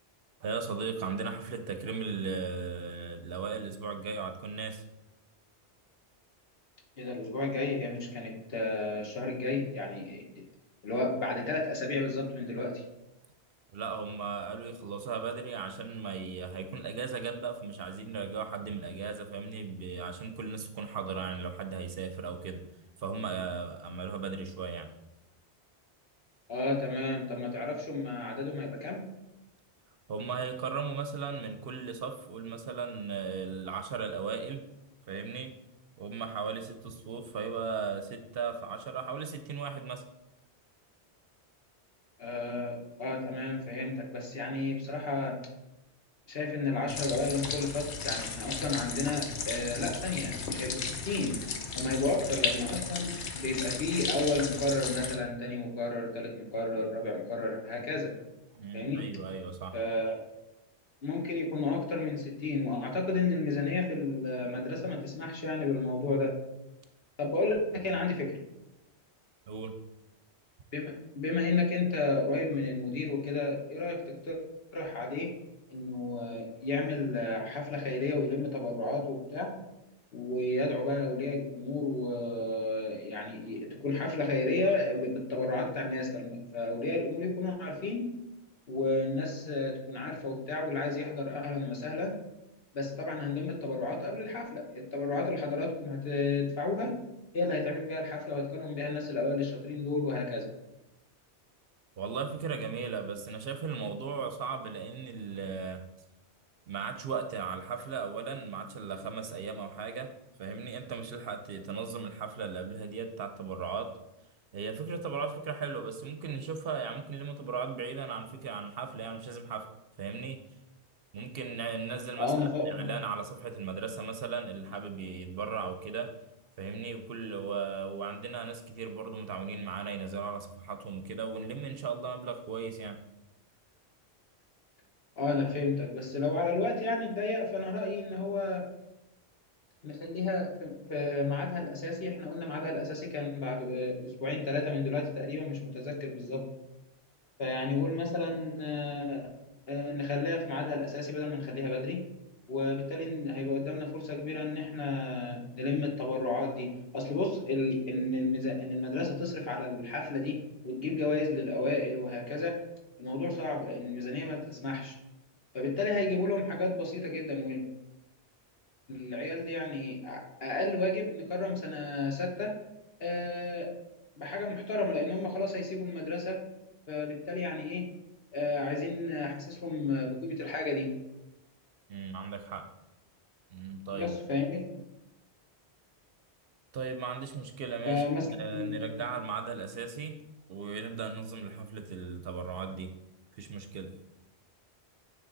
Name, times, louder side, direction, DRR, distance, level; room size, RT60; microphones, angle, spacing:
voice 1, 0.4-4.8 13.7-22.6 23.0-24.9 30.1-34.6 35.1-35.5 36.0-40.0 58.6-59.8 69.5-69.8 102.0-105.8 106.7-110.1 110.4-113.9 114.5-119.7 120.0-120.4 121.1-126.1 126.6-133.0 181.9-182.7 183.5-184.1 186.7-188.0 188.3-190.2 190.5-192.9 193.4-193.9, right 5 dB, 65° right, 7 dB, 0.8 m, -37 dB
voice 2, 7.0-10.2 10.8-12.8 26.5-29.0 42.2-45.4 46.3-51.3 51.7-58.1 58.7-59.0 59.7-60.2 61.0-66.3 67.2-68.4 70.7-74.4 74.7-75.3 75.7-79.5 80.1-88.0 88.7-92.1 92.7-96.9 97.3-100.5 122.2-122.9 135.2-138.6 139.8-146.4 147.4-149.3 149.7-152.0 152.5-160.4 160.6-162.6 163.0-165.0 165.5-167.6 168.9-172.6 173.0-173.7 174.2-176.4 176.9-177.8 178.3-180.9 183.9-184.8 187.9-188.3 188.5-188.8, left 3 dB, 60° left, 0 dB, 1.4 m, -32 dB
sound 1, 46.9-55.2, left 5 dB, 85° left, 1.1 m, -35 dB
9.4 x 3.2 x 3.9 m, 0.93 s
omnidirectional pair, 1.1 m